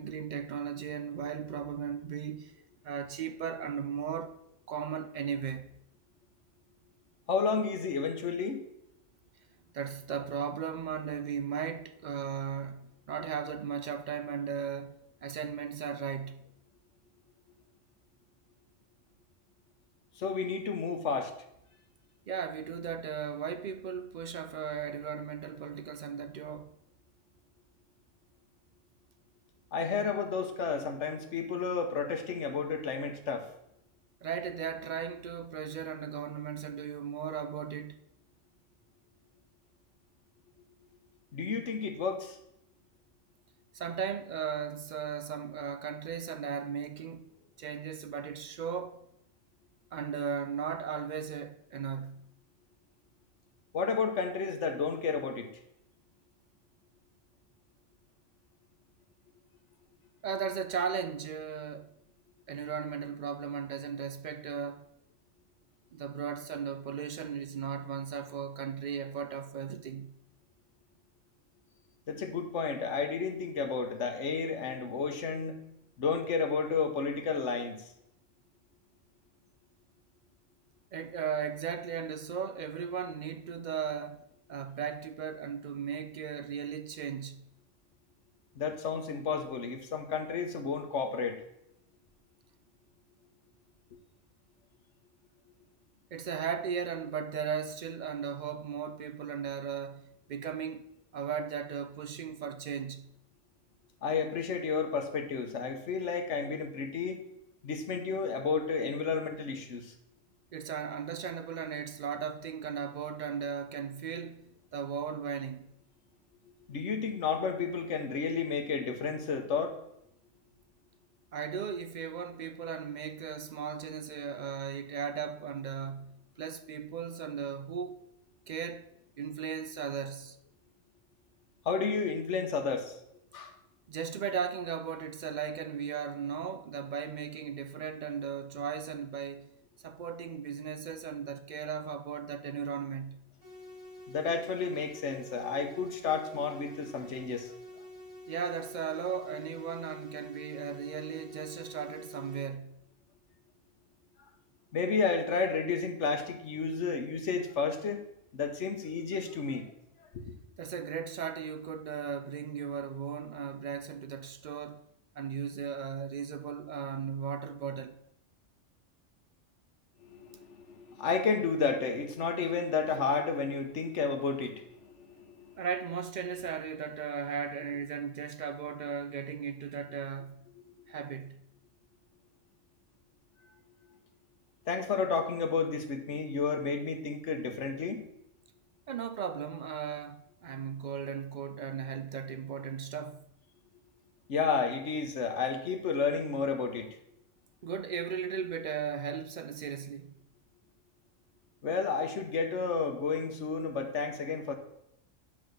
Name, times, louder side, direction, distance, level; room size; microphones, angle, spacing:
voice 1, 0.0-2.6 2.8-4.4 4.7-5.7 9.7-16.4 22.3-26.8 34.2-38.0 43.7-47.3 47.6-49.0 49.9-52.3 60.2-61.9 62.5-64.8 65.9-70.2 80.9-84.2 84.5-87.5 96.1-100.9 101.1-103.1 110.5-115.7 121.3-128.0 128.5-128.9 129.2-130.4 133.9-139.5 139.8-143.2 148.3-152.8 160.6-164.9 165.2-168.0 175.6-180.5 180.9-181.4 188.9-193.2 197.6-200.1, right 7 dB, 65° right, 0.4 m, -36 dB
voice 2, 7.3-8.6 20.2-21.3 29.7-33.5 41.3-42.4 53.7-55.5 72.1-75.6 76.0-77.9 88.6-91.4 104.0-107.2 107.6-109.9 116.7-119.8 131.6-133.0 133.3-133.5 144.1-147.6 154.7-158.0 158.3-159.7 160.1-160.2 170.0-175.6 180.7-180.8 184.7-188.0 194.3-197.0 201.6-204.5, left 5 dB, 70° left, 1.3 m, -32 dB
sound 1, 143.4-152.4, left 1 dB, 85° right, 3.0 m, -48 dB
10.5 x 3.6 x 6.4 m
omnidirectional pair, 1.3 m